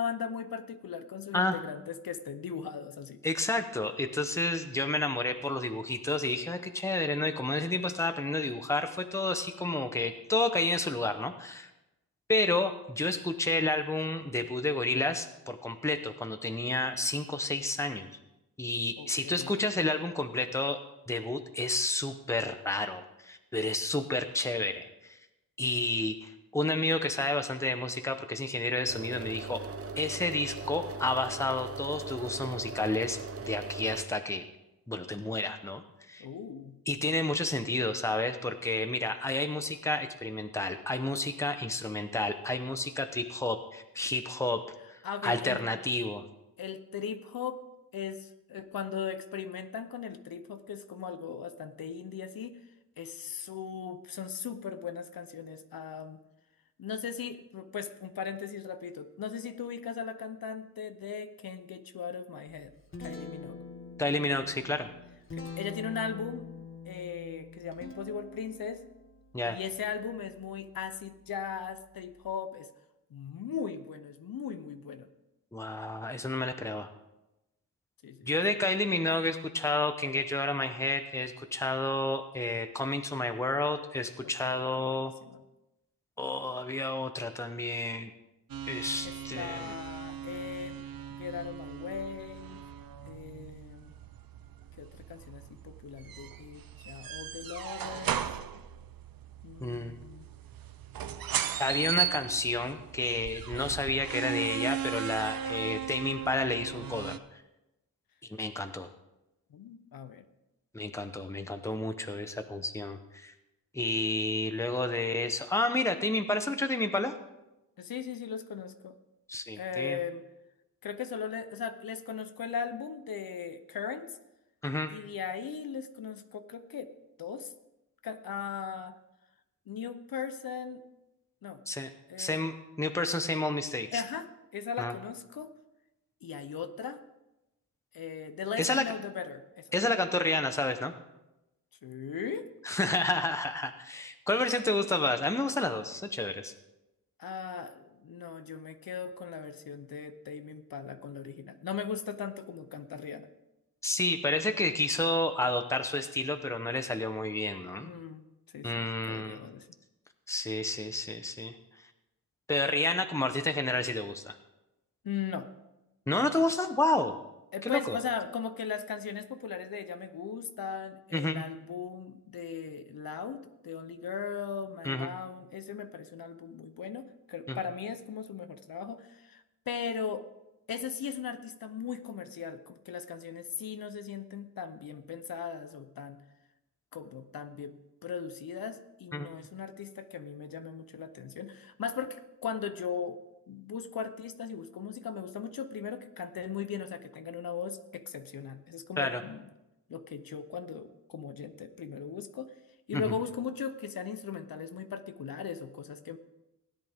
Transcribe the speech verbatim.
banda muy particular con sus Ah, integrantes que estén dibujados así. exacto. Entonces yo me enamoré por los dibujitos y dije, ay, qué chévere, ¿no? Y como en ese tiempo estaba aprendiendo a dibujar, fue todo así como que todo cayó en su lugar, ¿no? Pero yo escuché el álbum debut de Gorillaz por completo cuando tenía cinco o seis años. Y Ok. si tú escuchas el álbum completo debut, es súper raro, pero es súper chévere. Y un amigo que sabe bastante de música, porque es ingeniero de sonido, me dijo, ese disco ha basado todos tus gustos musicales de aquí hasta que, bueno, te mueras, ¿no? Uh, Y tiene mucho sentido, ¿sabes? Porque mira, ahí hay música experimental, hay música instrumental, hay música trip hop, hip hop, A ver, el, alternativo. el trip hop es eh, cuando experimentan con el trip hop, que es como algo bastante indie así, es su- son súper buenas canciones. Am, no sé si, pues un paréntesis rapidito, no sé si tú ubicas a la cantante de Can't Get You Out of My Head, Kylie Minogue. Kylie Minogue, sí, claro. Ok, ella tiene un álbum eh, que se llama Impossible Princess y Ya. ese álbum es muy acid jazz, trip hop, es muy bueno, es muy, muy bueno. Wow, eso no me lo esperaba. Sí, sí, Yo sí. de Kylie Minogue he escuchado Can't Get You Out of My Head, he escuchado eh, Coming to My World, he Uf, escuchado... buenísima. Oh, había otra también. Este... Está em, Get Out of My Way. em, ¿Qué otra canción así popular de ella? All the Lovers. mm, mm, había una canción que no sabía que era de ella, pero la eh, Tame Impala le hizo un cover y me encantó, mm, a ver. me encantó, me encantó mucho esa canción. Y luego de eso, ah, mira, Tame Impala, ¿has escuchado Tame Impala? Sí, sí, sí, los conozco. Sí, Tame. Em, creo que solo le- o sea, les conozco el álbum de Currents Ujú. y de ahí les conozco, creo que dos. ca- ah, New Person. No. Sa- eh, Same, New Person, Same Old Mistakes. ajá, esa la Ah. conozco. Y hay otra. eh, The Less Esa I Know, The la, Better. Esa. esa la cantó Rihanna, ¿sabes, no? Sí. ¿Cuál versión te gusta más? A mí me gustan las dos, son chéveres. Ah, no, yo me quedo con la versión de Tame Impala, con la original. No me gusta tanto como canta Rihanna. Sí, parece que quiso adoptar su estilo, pero no le salió muy bien, ¿no? Mm, sí, sí, podríamos Mm, decir. sí, sí, sí, sí. Pero Rihanna como artista en general sí te gusta. No. ¿No, no te gusta? ¡Wow! Eh, ¡Qué pues, o loco! sea, como que las canciones populares de ella me gustan. Ujú, El álbum de Loud, The Only Girl, Man ujú, Down, ese me parece un álbum muy bueno. Creo- Para mí ujú. es como su mejor trabajo. Pero ese sí es un artista muy comercial, como que las canciones sí no se sienten tan bien pensadas o tan como tan bien producidas y no es un artista que a mí me llame mucho la atención. Más porque cuando yo busco artistas y busco música, me gusta mucho primero que canten muy bien, o sea, que tengan una voz excepcional. Eso es como Claro. mm, lo que yo cuando como oyente primero busco y luego Ujú. busco mucho que sean instrumentales muy particulares o cosas que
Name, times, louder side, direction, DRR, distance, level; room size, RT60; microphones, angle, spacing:
voice 1, 0.0-3.2 19.0-19.7 36.2-36.8 45.0-45.6 46.6-47.6 47.9-52.6 53.0-56.2 56.8-62.7 63.0-63.6 65.3-66.5 66.8-68.8 69.5-72.7 73.1-75.1 78.0-78.3 84.2-85.4 89.0-90.8 91.1-92.6 93.0-93.9 94.8-98.3 99.4-100.3 109.5-110.2 117.8-119.0 119.6-120.2 120.8-124.2 124.9-126.9 127.2-127.5 128.0-129.0 129.7-130.8 131.4-131.6 132.1-132.4 133.9-135.5 136.2-137.0 137.9-139.7 141.8-142.4 147.2-153.3 157.8-158.3 158.5-158.7 159.1-159.7 165.0-165.5 167.5-180.3 180.7-186.2 186.9-193.2 193.5-199.4 199.9-202.5 202.9-206.2, left 7 dB, 70° left, 10 dB, 0.8 m, -38 dB
voice 2, 3.2-11.7 12.3-18.1 18.6-20.8 21.1-25.2 25.6-29.6 30.0-34.4 34.9-36.3 36.9-44.6 44.9-46.2 64.0-64.9 69.3-69.6 75.5-76.9 78.2-85.1 86.2-88.1 88.7-89.7 99.6-100.0 101.6-107.4 108.2-108.9 110.7-113.3 113.7-117.1 119.3-120.0 124.6-124.9 131.7-131.9 132.2-134.0 134.8-134.9 138.6-138.8 139.7-140.9 142.6-146.5 153.8-157.9 158.6-159.4 160.3-161.5 162.5-164.4 166.1-167.1 167.6-168.0 171.1-171.4 174.8-175.1 177.5-177.6 189.1-189.3 199.0-199.2 202.9-203.1, left 2 dB, 10° left, 7 dB, 0.8 m, -30 dB
sound 1, 28.9-34.1, right 3 dB, 40° right, 0.8 m, -40 dB
Guitar, 62.5-72.2, left 4 dB, 35° left, 1.6 m, -46 dB
sound 2, 88.5-107.2, right 10 dB, 75° right, 0.7 m, -37 dB
16.5 x 10.5 x 3.6 m, 0.94 s
wide cardioid pair, 120°, 36 cm